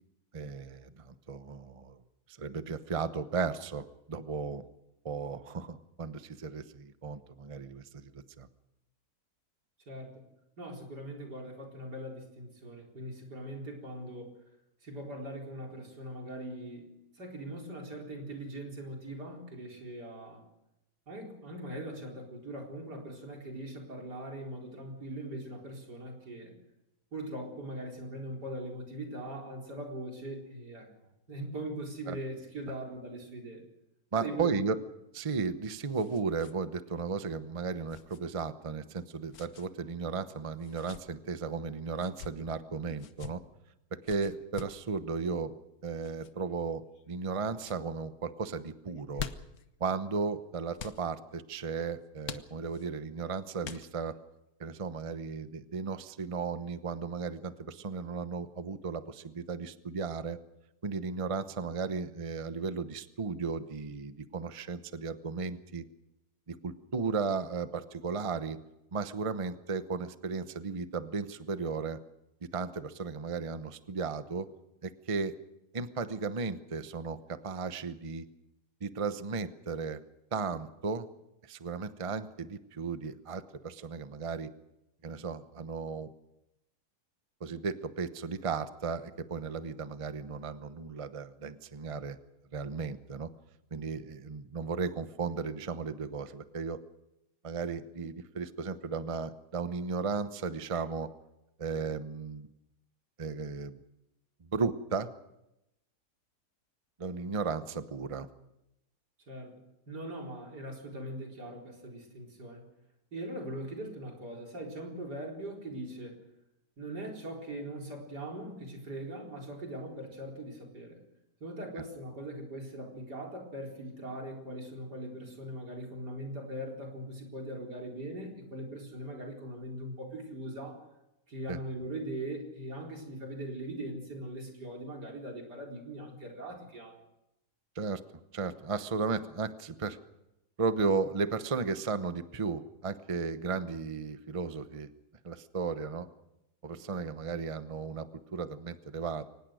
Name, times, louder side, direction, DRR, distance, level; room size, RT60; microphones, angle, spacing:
voice 1, 0.3-2.0 2.4-4.6 5.0-8.1 8.4-8.5 32.1-32.2 34.1-34.8 35.1-43.4 44.1-45.5 45.8-49.3 49.8-54.2 54.6-60.4 60.8-65.8 66.5-68.6 68.9-72.0 72.5-74.5 74.8-75.4 75.7-78.3 78.8-80.0 80.3-81.1 81.5-84.5 85.0-86.1 87.4-92.2 92.5-93.3 93.7-96.8 97.4-101.1 101.6-102.5 103.2-103.8 104.5-105.1 107.0-108.3 131.5-131.6 137.8-138.0 138.3-140.0 140.6-144.9 145.2-146.1 146.6-149.3, right 4 dB, 25° right, 11 dB, 0.8 m, -35 dB
voice 2, 9.9-10.2 10.6-14.3 14.8-20.4 21.1-26.5 27.1-30.9 31.3-33.6 34.1-34.6 109.3-109.5 109.9-112.6 113.1-116.2 116.8-121.0 121.4-130.8 131.3-137.0, right 1 dB, 90° right, 0 dB, 4.8 m, -41 dB
sound 1, 35.2-36.6 36.8-37.0 37.9-38.2 39.3-39.7 40.6-41.0 41.9-42.3 43.0-43.3 44.1-44.8 46.0-46.3 46.9-47.3 47.6-47.8 48.9-49.6 50.8-51.0 52.2-52.9 53.6-54.2, left 7 dB, 65° left, 1.5 m, -44 dB
24.0 x 19.5 x 6.4 m, 0.88 s
omnidirectional pair, 1.7 m